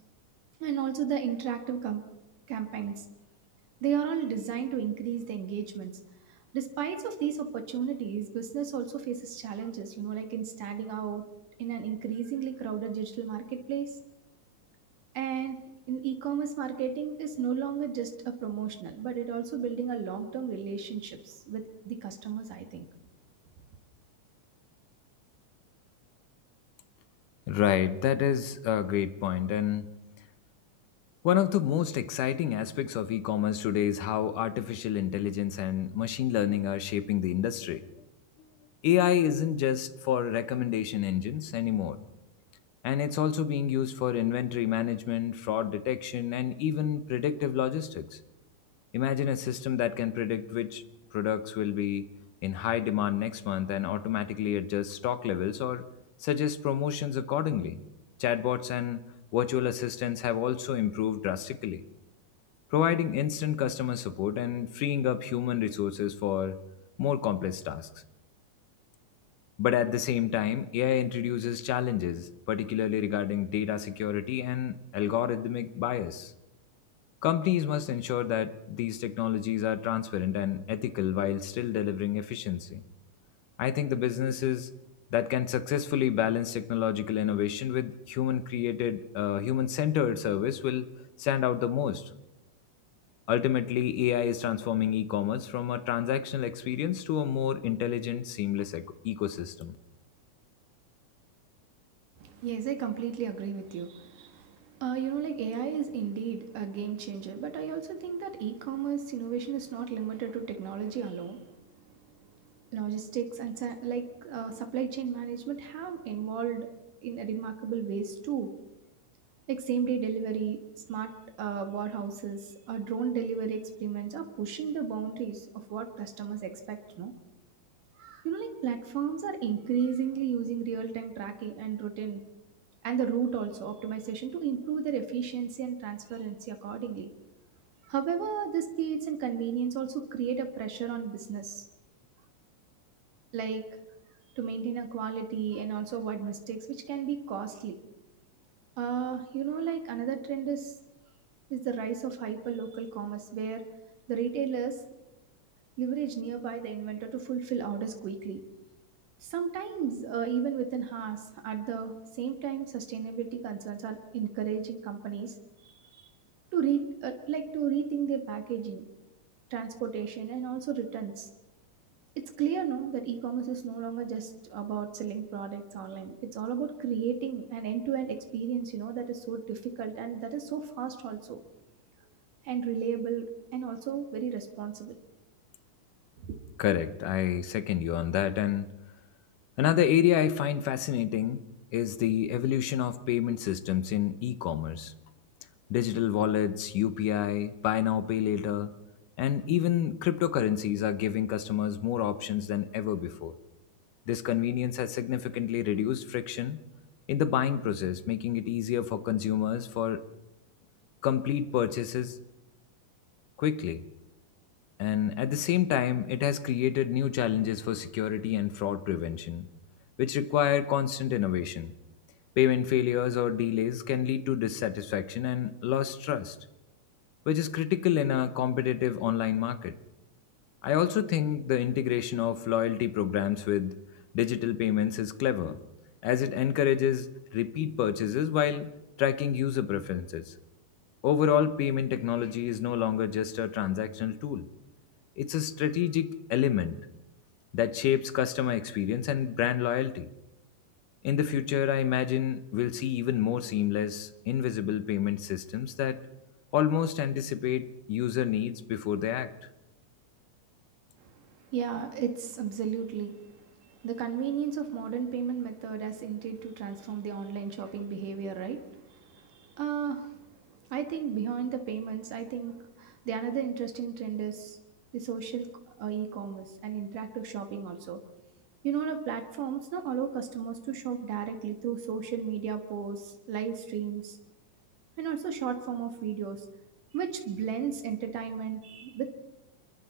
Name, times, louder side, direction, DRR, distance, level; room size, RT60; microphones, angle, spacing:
voice 1, 0.6-2.0 2.5-3.0 3.8-5.9 6.3-11.2 11.6-13.9 15.1-15.6 15.9-22.9 102.2-111.4 111.9-112.1 112.7-116.7 117.0-118.5 119.5-120.6 120.9-121.1 121.4-127.1 128.0-132.2 132.8-137.1 137.8-141.7 143.3-143.6 144.4-147.8 148.8-150.8 151.5-153.6 154.1-154.8 155.8-158.4 159.2-165.4 165.6-166.1 166.5-168.9 169.5-171.3 172.4-181.4 182.4-183.3 183.5-185.0 186.2-186.4 261.0-263.3 263.6-270.2 270.7-274.6 274.9-275.5 275.8-278.0 278.6-284.2 285.0-286.4 286.9-289.1, right 8 dB, 90° right, 6 dB, 3.1 m, -33 dB
voice 2, 27.5-29.9 31.2-37.9 38.8-42.0 42.8-48.2 48.9-50.8 51.1-52.1 52.4-55.8 56.2-57.8 58.2-59.0 59.3-61.8 62.7-66.6 67.0-67.9 69.6-76.3 77.2-82.8 83.6-84.7 85.1-90.9 91.2-92.1 93.3-99.8 186.6-188.7 189.6-191.4 191.7-194.9 195.7-198.7 199.2-203.3 204.1-206.6 207.1-210.0 211.0-212.2 213.4-213.8 214.8-219.5 220.0-221.7 222.4-226.4 227.3-229.8 230.6-233.8 234.1-235.6 236.0-238.7 239.0-240.3 241.0-244.5 245.2-246.8 247.5-250.1 251.0-256.0 256.5-259.3, left 11 dB, 85° left, 13 dB, 2.5 m, -28 dB
27.5 x 22.5 x 4.2 m, 0.92 s
omnidirectional pair, 3.6 m